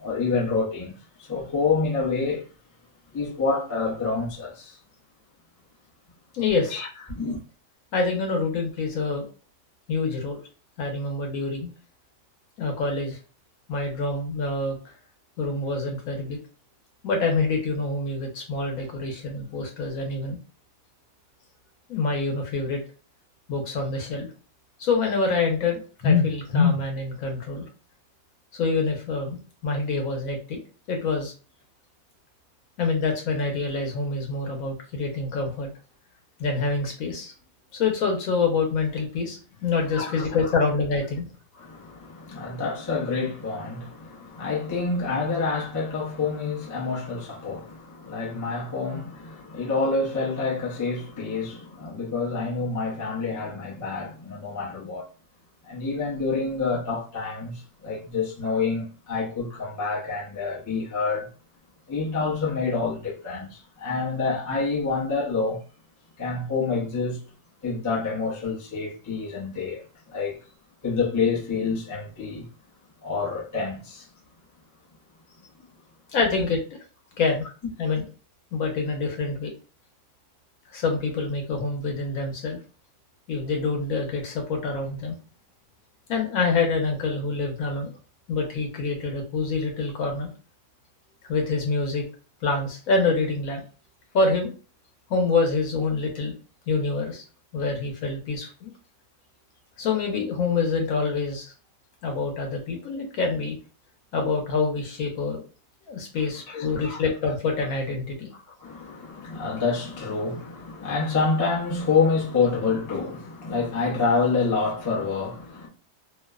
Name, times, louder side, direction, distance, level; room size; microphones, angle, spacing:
voice 1, 0.0-2.5 3.1-4.8 6.7-7.4 39.9-40.5 41.6-55.1 55.7-61.3 61.9-65.6 66.2-67.2 67.6-69.8 70.1-70.4 70.8-72.5 73.0-74.1 106.2-107.0 108.6-115.7, left 4 dB, 30° left, 0.3 m, -27 dB
voice 2, 6.3-6.8 7.9-9.3 9.9-10.4 10.8-11.7 12.6-13.2 13.7-14.8 15.4-16.4 17.0-20.4 21.9-22.8 23.5-24.3 24.8-27.6 28.5-29.4 29.6-30.6 30.9-31.3 32.8-35.7 36.4-37.3 37.7-41.2 76.1-76.6 77.2-77.4 77.8-78.0 78.5-79.5 80.7-82.6 83.3-85.2 86.1-87.9 88.3-90.3 91.3-92.0 92.4-93.6 94.1-94.5 95.1-96.3 96.7-97.2 97.5-98.7 99.8-101.5 102.0-103.6 104.1-105.4 105.9-108.3, left 4 dB, 70° left, 1.1 m, -26 dB
2.9 x 2.0 x 2.3 m
omnidirectional pair, 1.6 m